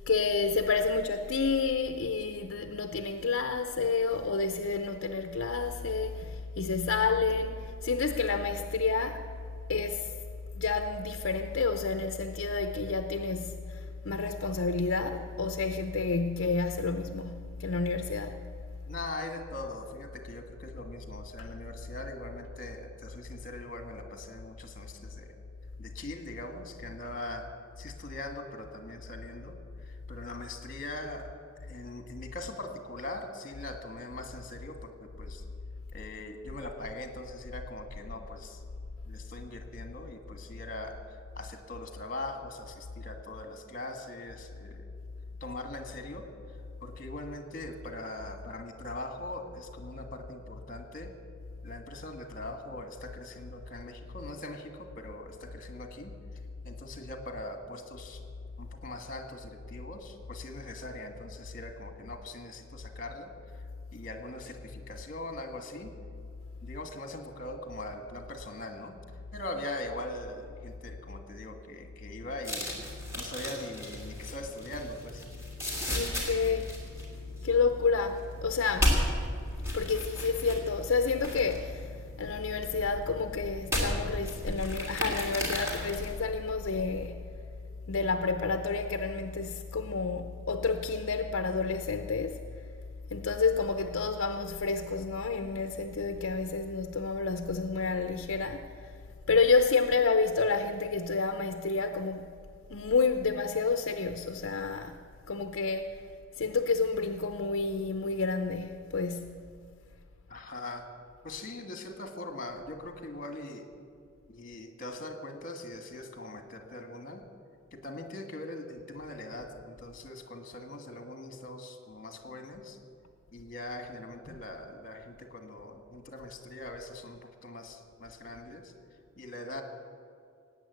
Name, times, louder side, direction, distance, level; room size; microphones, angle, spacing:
voice 1, 0.1-9.2 9.7-10.1 10.6-18.4 21.4-21.5 75.9-76.7 77.4-79.0 79.7-81.9 82.2-87.2 87.9-92.4 93.1-98.9 99.3-102.4 102.7-105.0 105.3-105.9 106.4-109.4 124.3-124.4, left 4 dB, 65° left, 0.6 m, -29 dB
voice 2, 18.9-25.3 25.8-27.5 27.8-29.6 30.1-31.3 31.6-35.4 35.9-38.6 39.1-44.9 45.4-46.3 46.8-51.1 51.6-56.1 56.6-58.2 58.6-63.3 63.9-65.9 66.6-69.0 69.3-72.7 73.1-75.2 110.3-110.9 111.2-113.7 114.3-117.2 117.7-122.8 123.3-128.7 129.2-129.6, left 2 dB, 40° left, 1.5 m, -41 dB
sound 1, 72.4-86.2, equal, 15° right, 2.9 m, -35 dB
18.0 x 8.9 x 7.9 m
head